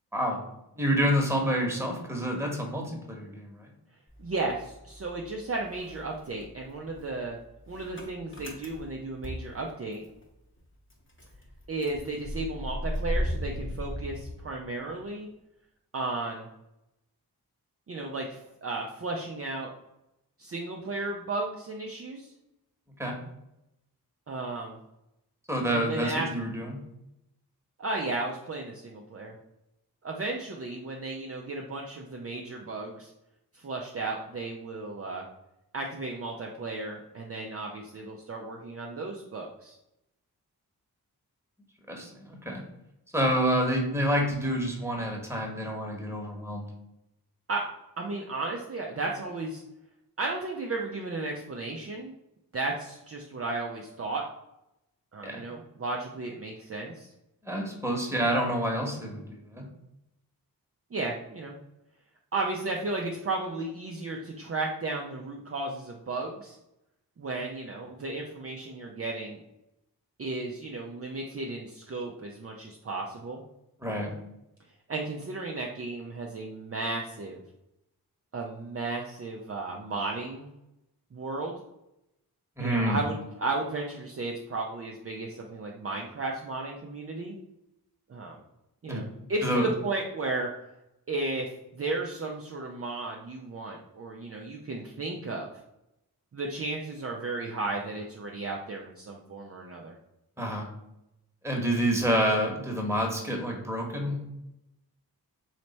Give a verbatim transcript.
Wow. You were doing this all by yourself? 'Cause, uh, that's a multiplayer game, right? Yes, so it just had a major update, and one of the one of the things they do when they do a major update is they disable multiplayer so they can focus primarily on you know, like, f uh, fleshing out single player bugs and issues. Okay. Um, So tha and then that's what af you were doing? Uh, yeah, I was playing the single player. Eventually, when they, you know, get a bunch of the major bugs flushed out, they will, uh, activate multiplayer, and then, obviously, they'll start working on those bugs. Interesting, okay. So, uh, they they like to do just one at a time, they don't wanna get overwhelmed. I I mean, honestly, I that's always I don't think they've ever given an explanation. That's just what I always thought. Uh, you Yeah. know, logically, it makes sense. I suppose, yeah, I don't know why else they would do that. Yeah, you know. Obviously, I feel like it's probably easier to track down the root causes of bugs when, you know, the information you're getting is, you know, limited in scope as much as possible. Right. And considering that game has a massive a massive, uh, modding world you know, I Mm. would I would venture to say it's probably as big as something like Minecraft's modding community. Um, you know, it's to the point where if there's some sort of mod you want or, you know, you can think of, the chances are very high that it's already out there in some form or another. Uh-huh. And do these, uh do the mods get, like, broken?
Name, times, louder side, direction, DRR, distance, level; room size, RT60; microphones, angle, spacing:
voice 1, 0.8-3.7 23.0-23.2 25.5-26.8 41.9-42.6 43.1-46.7 55.2-55.4 57.4-59.7 73.8-74.1 82.6-83.0 88.9-89.0 89.4-89.7 100.4-100.6 101.4-104.2, equal, 5° right, 0 dB, 1.2 m, -28 dB
Motor vehicle (road) / Engine starting, 4.1-5.3 5.6-10.2 10.6-10.7 10.9-15.0, equal, 30° left, 1.1 m, -36 dB
voice 2, 4.2-7.4 7.7-10.0 11.7-15.3 15.9-16.5 17.9-19.7 20.4-22.3 24.3-24.8 25.7-26.3 27.8-29.4 30.0-33.1 33.5-35.3 35.7-39.8 47.5-47.7 48.0-49.6 50.2-52.1 52.5-54.2 55.1-57.1 60.9-61.5 62.3-66.6 67.2-69.4 70.2-73.4 74.9-77.4 78.3-80.5 81.1-81.6 82.6-87.3 88.1-88.4 88.8-90.5 91.1-95.5 96.3-99.9, right 2 dB, 35° right, 0 dB, 0.6 m, -34 dB
3.2 x 3.2 x 4.1 m, 0.87 s
cardioid pair, 50°, 39 cm